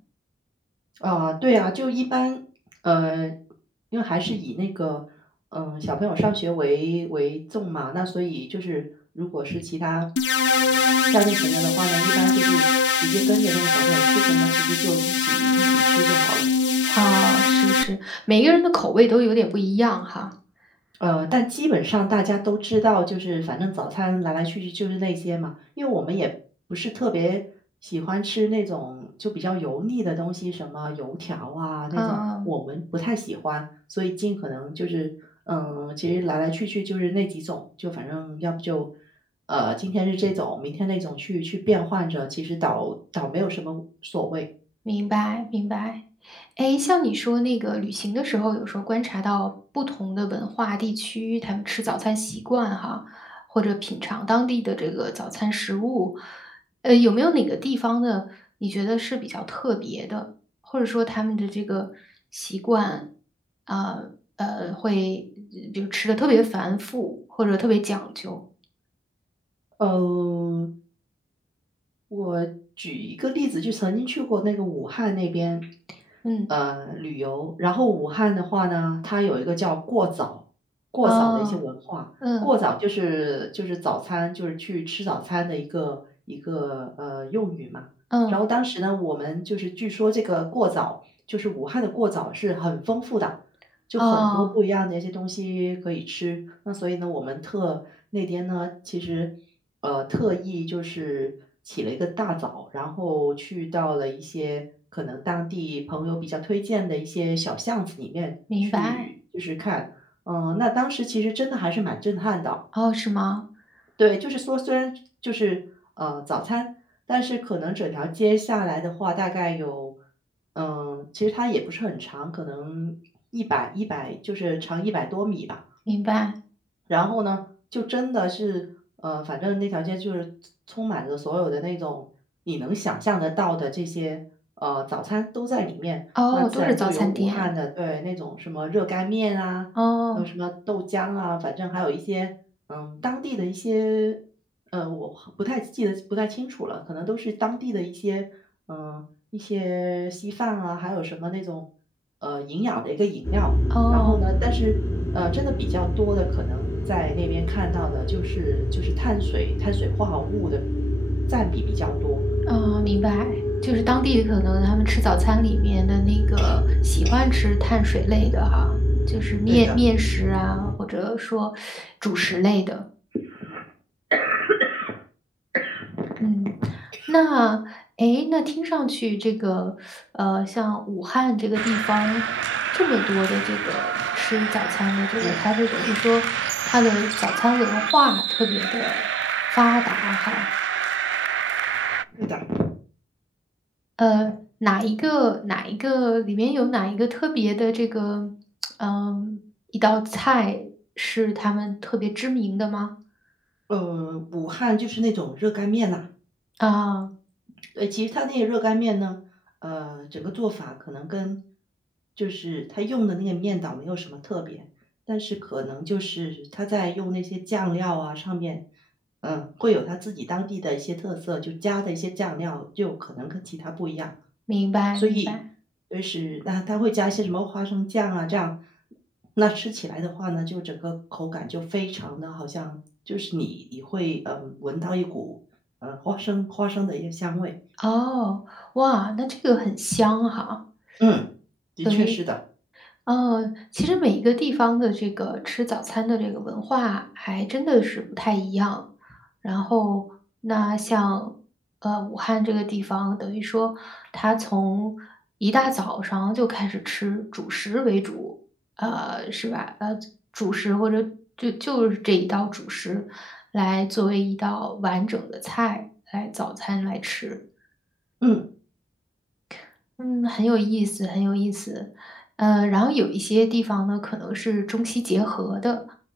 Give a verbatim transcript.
啊，对啊，就一般，呃，因为还是以那个，嗯、小朋友上学为为重嘛，那所以就是如果是其他家庭成员的话呢，一般就是直接跟着那个小朋友吃什么，其实就一起一起吃就好了。啊，是是，每个人的口味都有点不一样哈。呃，但基本上大家都知道，就是反正早餐来来去去就是那些嘛，因为我们也不是特别喜欢吃那种就比较油腻的东西，什么油条啊那种，嗯嗯。我们不太喜欢，所以尽可能就是，嗯，其实来来去去就是那几种，就反正要不就，呃，今天是这种，明天那种去去变换着，其实倒倒没有什么所谓。明白明白。哎，像你说那个旅行的时候，有时候观察到不同的文化地区，他们吃早餐习惯哈，或者品尝当地的这个早餐食物，呃，有没有哪个地方的你觉得是比较特别的，或者说他们的这个习惯，啊呃，会比如吃的特别繁复，或者特别讲究？呃，我举一个例子，就曾经去过那个武汉那边，嗯。呃，旅游。然后武汉的话呢，它有一个叫过早过早的一些哦。文化。嗯。过早就是就是早餐，就是去吃早餐的一个一个呃用语嘛。然后嗯。当时呢，我们就是据说这个过早，就是武汉的过早是很丰富的，就很多哦。不一样的一些东西可以吃。那所以呢，我们特那天呢，其实呃特意就是起了一个大早，然后去到了一些可能当地朋友比较推荐的一些小巷子里面明白。去，就是看。嗯、那当时其实真的还是蛮震撼的。哦，是吗？对，就是说虽然就是呃早餐，但是可能整条街下来的话，大概有嗯，其实它也不是很长，可能一百一百就是长一百多米吧。明白。然后呢，就真的是，呃，反正那条街就是充满着所有的那种你能想象得到的这些，呃，早餐都在里面。那哦，都是早自然就有餐店。武汉的，对，那种什么热干面啊，还有哦。什么豆浆啊，反正还有一些，嗯，当地的一些，呃，我不太记得不太清楚了，可能都是当地的一些，嗯，一些稀饭啊，还有什么那种，呃，营养的一个饮料。然后哦。呢，但是，呃，真的比较多的可能在那边看到的就是就是碳水碳水化合物的占比比较多。哦，明白。就是当地可能他们吃早餐里面的那个喜欢吃碳水类的哈，就是对的。面面食啊，或者说主食类的。嗯，那诶，那听上去这个，呃，像武汉这个地方，这么多的这个吃早餐的这个，它是等于说它的早餐文化特别的发达哈。对的。呃，哪一个哪一个里面有哪一个特别的这个，嗯，一道菜是他们特别知名的吗？呃，武汉就是那种热干面呐。啊。呃，其实它那个热干面呢，呃，整个做法可能跟就是它用的那个面倒没有什么特别，但是可能就是他在用那些酱料啊上面，嗯，会有他自己当地的一些特色，就加的一些酱料就可能跟其他不一样。明白所以明白。就是那他会加一些什么花生酱啊，这样，那吃起来的话呢，就整个口感就非常的好像就是你你会呃闻到一股呃花生花生的一个香味。哦，哇，那这个很香哈。嗯，的确是对。的。呃，其实每一个地方的这个吃早餐的这个文化还真的是不太一样。然后那像，呃，武汉这个地方，等于说它从一大早上就开始吃主食为主，呃，是吧？呃，主食或者就就是这一道主食来作为一道完整的菜来早餐来吃。嗯。嗯，很有意思，很有意思。呃，然后有一些地方呢，可能是中西结合的，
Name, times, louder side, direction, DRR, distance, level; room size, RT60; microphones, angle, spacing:
voice 1, 1.0-2.4 2.8-3.3 3.9-5.0 5.5-8.8 9.2-10.0 11.1-12.6 13.0-16.5 21.0-25.5 25.8-26.3 26.7-27.4 27.8-32.2 32.4-33.6 33.9-35.1 35.5-38.9 39.5-44.4 69.8-70.7 72.1-72.5 72.8-75.6 76.5-80.4 80.9-82.1 82.4-86.0 86.3-87.9 88.3-90.9 91.3-93.3 93.9-96.4 96.7-97.8 98.1-99.3 99.8-101.3 101.7-104.6 104.9-108.3 108.6-109.1 109.3-109.8 110.3-112.5 114.0-114.9 115.2-115.6 116.0-116.7 117.1-119.9 120.6-122.9 123.3-125.6 126.9-127.4 127.7-128.6 129.0-130.2 130.7-132.0 132.5-134.2 134.6-136.0 136.3-139.7 140.1-142.3 142.7-144.1 144.7-148.2 148.7-149.0 149.3-151.6 152.2-153.5 153.9-154.7 155.1-160.6 161.3-162.2 166.4-166.6 167.0-167.2 169.5-169.8 172.3-172.4 173.2-173.7 174.1-175.0 175.5-176.1 176.9-177.1 185.2-185.4 185.8-186.0 186.7-186.8 192.1-192.7 203.7-206.1 207.8-209.2 209.6-211.4 212.2-214.6 215.1-218.6 219.2-224.1 224.9-225.3 225.9-228.5 229.4-232.8 233.1-235.3 235.8-237.5 241.0-241.2 241.8-242.4 268.2-268.4, right 1 dB, 25° right, 1 dB, 1.8 m, -26 dB
sound 1, 10.2-17.8, left 5 dB, 80° left, 0.8 m, -20 dB
voice 2, 16.8-20.3 32.0-32.5 44.9-46.0 46.2-56.6 56.8-60.2 60.7-61.9 62.3-63.0 63.7-64.1 64.4-68.4 76.2-76.5 81.0-81.6 82.2-82.5 88.1-88.4 94.0-94.5 108.5-109.0 112.7-113.4 125.9-126.3 136.1-137.5 139.8-140.3 153.7-154.2 162.5-168.8 169.1-172.8 176.2-176.5 177.1-182.5 182.7-190.5 194.0-194.3 194.6-198.3 198.8-199.4 199.8-200.7 201.0-202.9 206.6-207.1 224.5-225.4 237.8-240.6 241.8-242.1 243.1-243.5 243.7-248.8 249.4-250.0 250.4-251.3 251.8-255.1 255.4-258.3 258.8-260.0 260.3-261.1 261.4-267.4 269.5-269.7 270.0-275.9, equal, ahead, 2 dB, 2.2 m, -23 dB
sound 2, 153.2-170.7, left 1 dB, 15° left, 2.5 m, -23 dB
sound 3, 181.5-192.0, right 9 dB, 85° right, 0.4 m, -26 dB
7.4 x 6.3 x 6.6 m, 0.34 s
head